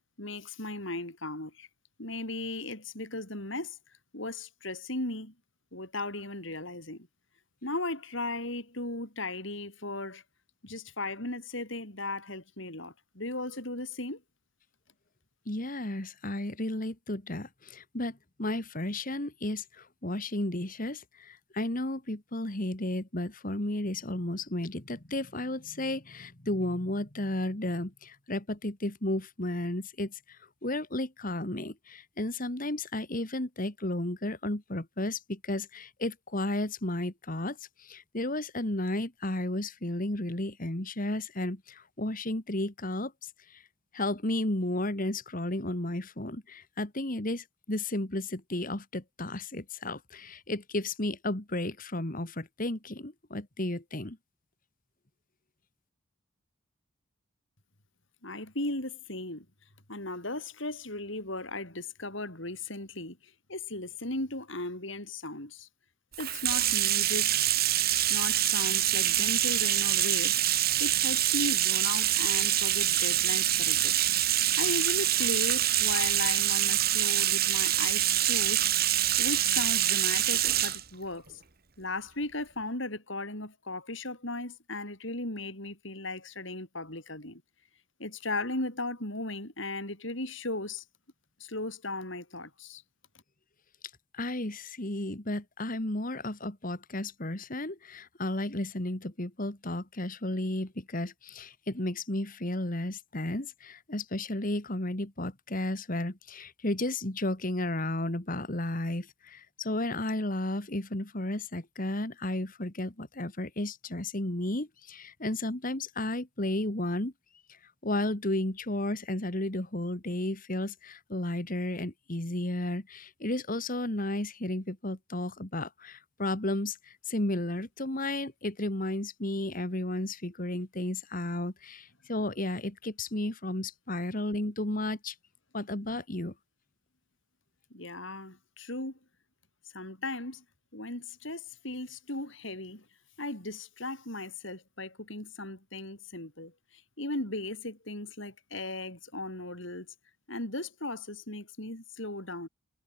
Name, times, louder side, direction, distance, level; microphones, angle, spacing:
voice 1, 0.2-1.7 2.0-3.8 4.1-5.3 5.7-7.1 7.6-10.2 10.6-14.2 58.2-59.4 59.9-63.2 63.5-65.7 66.2-67.4 68.1-70.4 70.8-73.9 74.6-78.6 79.2-81.2 81.8-87.4 88.0-90.8 91.4-92.8 137.7-139.0 139.7-140.4 140.7-142.8 143.2-146.5 147.0-149.9 150.3-152.5, left 2 dB, 60° left, 6.5 m, -36 dB
voice 2, 15.5-43.6 43.9-54.2 94.1-117.1 117.5-135.2 135.5-136.3, left 1 dB, 40° left, 2.2 m, -33 dB
Bathtub (filling or washing), 66.1-80.8, right 13 dB, 45° right, 1.7 m, -25 dB
head